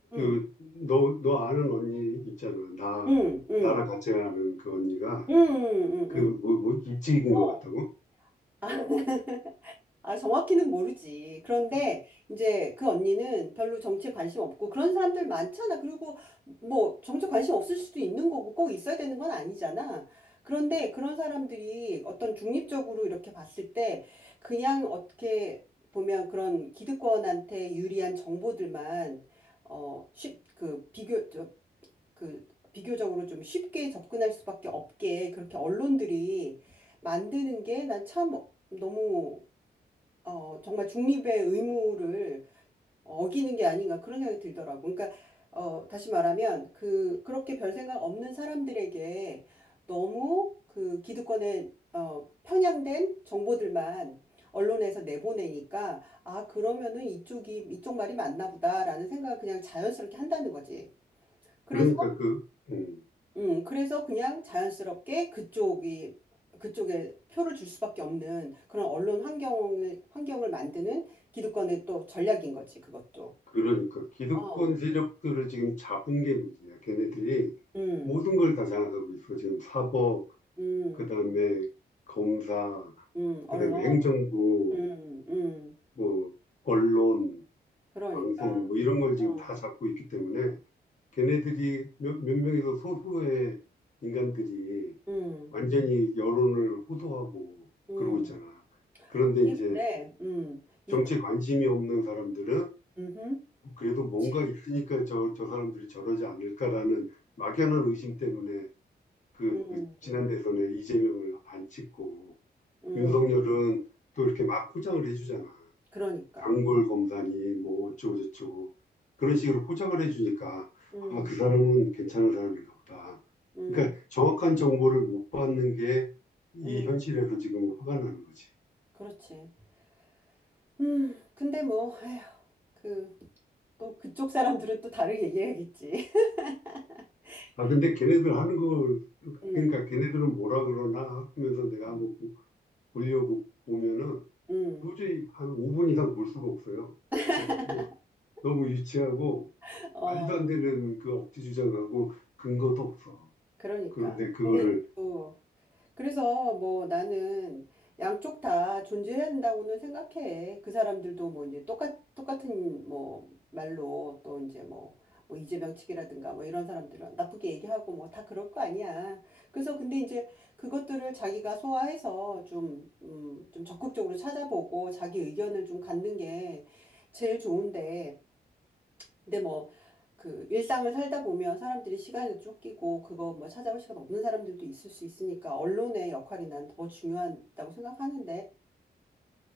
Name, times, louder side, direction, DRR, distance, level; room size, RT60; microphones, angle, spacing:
voice 1, 0.7-3.1 3.6-5.3 6.1-7.9 61.7-62.4 62.7-63.0 73.5-77.5 78.0-80.2 81.0-81.7 82.1-82.9 83.5-84.8 86.0-86.3 86.6-87.4 88.1-90.6 91.2-93.6 94.0-94.9 95.5-97.6 98.0-98.5 99.1-99.8 100.9-102.7 103.8-107.1 107.4-108.7 109.4-112.3 112.9-113.8 114.2-115.5 116.4-118.7 119.2-120.6 121.1-123.2 123.7-126.1 126.5-128.4 137.6-142.3 142.9-143.4 143.7-144.2 144.8-146.9 147.7-147.8 148.4-149.5 150.1-152.1 152.4-153.2 154.0-154.8, left 1 dB, 45° left, 1 dB, 0.7 m, -28 dB
voice 2, 3.0-3.8 5.3-6.3 7.3-7.6 8.6-9.7 10.0-16.3 16.6-20.0 20.4-25.6 25.9-29.2 29.7-31.5 32.2-32.4 32.7-36.5 37.0-38.4 38.7-39.4 40.2-42.4 43.0-45.3 45.5-49.4 49.9-54.2 54.5-60.9 61.7-61.9 63.3-66.1 66.6-71.0 71.3-73.3 74.3-74.7 77.7-78.2 80.6-81.0 83.1-84.1 84.7-85.7 87.9-88.6 89.2-89.4 95.1-95.5 97.9-98.2 99.4-100.6 100.9-101.0 103.0-103.4 109.5-110.1 112.8-113.2 115.9-116.5 120.9-121.3 123.5-123.9 126.6-126.9 129.0-129.5 130.8-132.3 132.8-133.1 133.8-137.5 139.4-139.7 141.9-142.0 144.5-144.9 147.1-147.8 149.6-150.4 153.6-154.2 154.4-154.7 155.0-155.3 156.0-157.6 158.0-163.2 163.5-164.9 165.3-169.2 169.5-170.3 170.6-176.8 177.1-178.1 179.3-179.6 180.2-188.4, equal, 10° right, -4 dB, 1.4 m, -32 dB
3.4 x 2.0 x 2.4 m, 0.30 s
wide cardioid pair, 105°, 17 cm